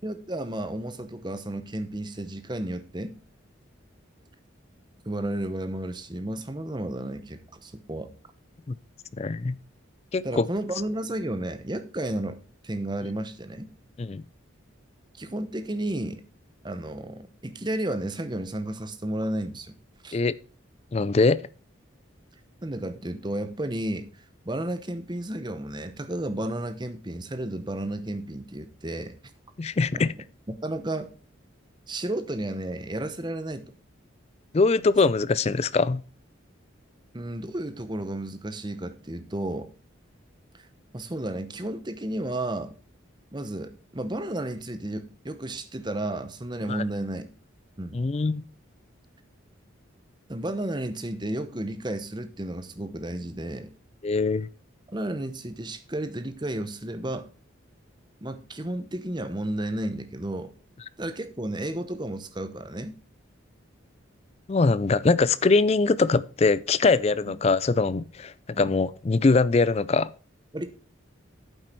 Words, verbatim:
によっては、まあ、重さとか、その検品した時間によって配られる場合もあるし、まあ、様々だね、結構そこは。そうですね。結ただ、こ構、のバナナ作業ね、厄介なの点がありましてね、うん。基本的に、あの、いきなりはね、作業に参加させてもらえないんですよ。え、なんで？なんでかっていうと、やっぱりバナナ検品作業もね、たかがバナナ検品、されどバナナ検品って言って、あのなかなか素人にはね、やらせられないと。どういうところが難しいんですか？うん、どういうところが難しいかっていうと、まあ、そうだね、基本的には、まず、まあ、バナナについてよ、よく知ってたら、そんなにははい。問題ない。ううん。ん。バナナについてよく理解するっていうのがすごく大事で、えバナナについてしっかりと理解をすれば、まあ、基本的には問題ないんだけど、ただ結構ね、英語とかも使うからね。ー、そうなんだ。なんかスクリーニングとかって機械でやるのか、それとも、なんかもう肉眼でやるのか。あれ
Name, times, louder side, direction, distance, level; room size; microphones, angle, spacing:
voice 1, 0.0-3.1 5.0-8.1 10.2-13.7 15.1-16.2 16.6-19.7 20.0-20.2 22.6-24.1 24.4-29.2 29.9-30.1 30.6-31.1 31.9-33.6 37.1-39.7 40.5-40.6 40.9-42.7 43.3-47.3 47.8-48.0 50.3-53.7 54.9-57.3 58.2-60.5 61.0-62.9 68.6-68.7 70.5-70.7, right 1 dB, 20° right, 0.9 m, -32 dB
voice 2, 9.2-9.6 10.1-10.4 14.0-14.2 20.1-20.3 20.9-21.4 29.6-30.1 34.5-36.0 46.7-46.8 47.9-48.4 54.0-54.5 64.5-70.1, left 3 dB, 30° left, 0.4 m, -22 dB
9.1 x 7.8 x 4.5 m
head